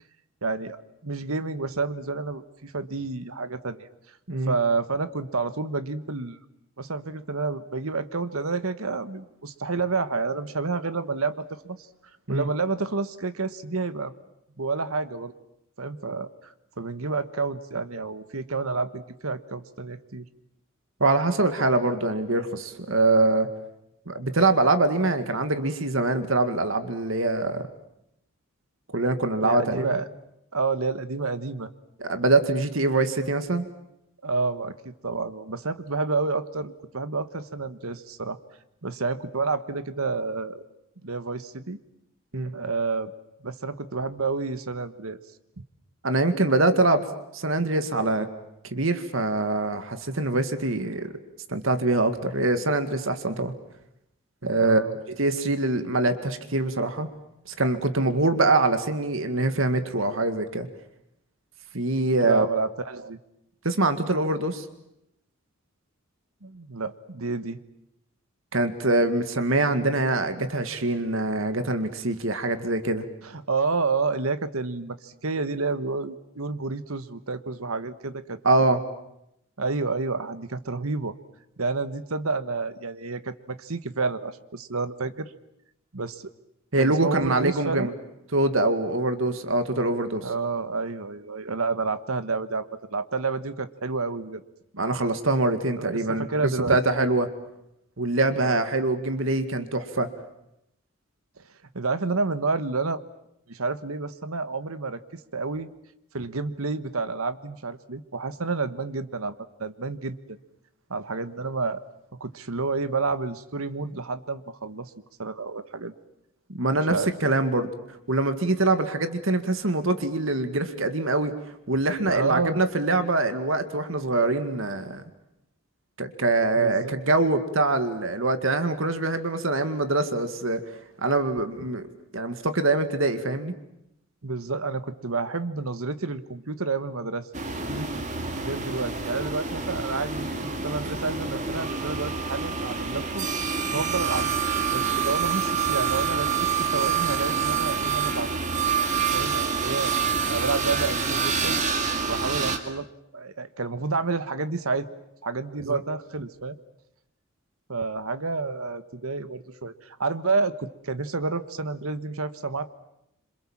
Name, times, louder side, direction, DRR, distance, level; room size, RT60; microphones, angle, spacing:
voice 1, 0.4-0.8 1.0-3.9 4.5-6.4 6.8-11.8 12.3-14.1 14.6-15.3 15.8-20.3 29.4-30.1 30.5-31.7 34.2-38.4 38.8-40.6 41.0-41.8 42.5-43.1 43.4-45.2 54.6-54.9 62.2-63.2 66.4-67.6 73.2-78.4 79.6-81.1 81.6-85.3 85.9-86.3 86.8-87.9 90.2-94.4 95.8-96.8 98.4-98.7 101.4-101.5 101.7-103.0 103.5-105.0 105.3-105.7 106.1-110.4 110.9-111.8 112.2-114.9 115.2-115.9 116.8-117.1 122.1-122.6 126.6-126.9 134.2-137.3 138.3-143.3 143.7-144.3 144.7-148.4 149.1-149.9 150.3-152.9 153.1-154.9 155.2-156.5 157.7-162.7, right 4 dB, 80° right, 12 dB, 1.4 m, -29 dB
voice 2, 21.0-23.5 24.1-27.7 28.9-30.0 32.0-33.6 42.3-42.5 46.0-47.1 47.3-48.3 48.6-51.1 51.5-53.5 54.4-57.1 57.5-60.7 61.7-62.5 63.6-64.7 68.5-73.0 78.4-78.8 86.7-87.9 88.3-90.3 94.8-96.3 96.7-97.3 98.0-100.1 116.5-117.7 118.1-121.3 121.7-125.0 126.0-130.6 131.0-131.8 132.1-133.5 137.7-137.9 155.7-155.8, right 2 dB, 65° right, 10 dB, 2.1 m, -24 dB
sound 1, 137.3-152.6, right 6 dB, 35° right, 2.5 m, -27 dB
27.0 x 27.0 x 7.4 m, 0.81 s
head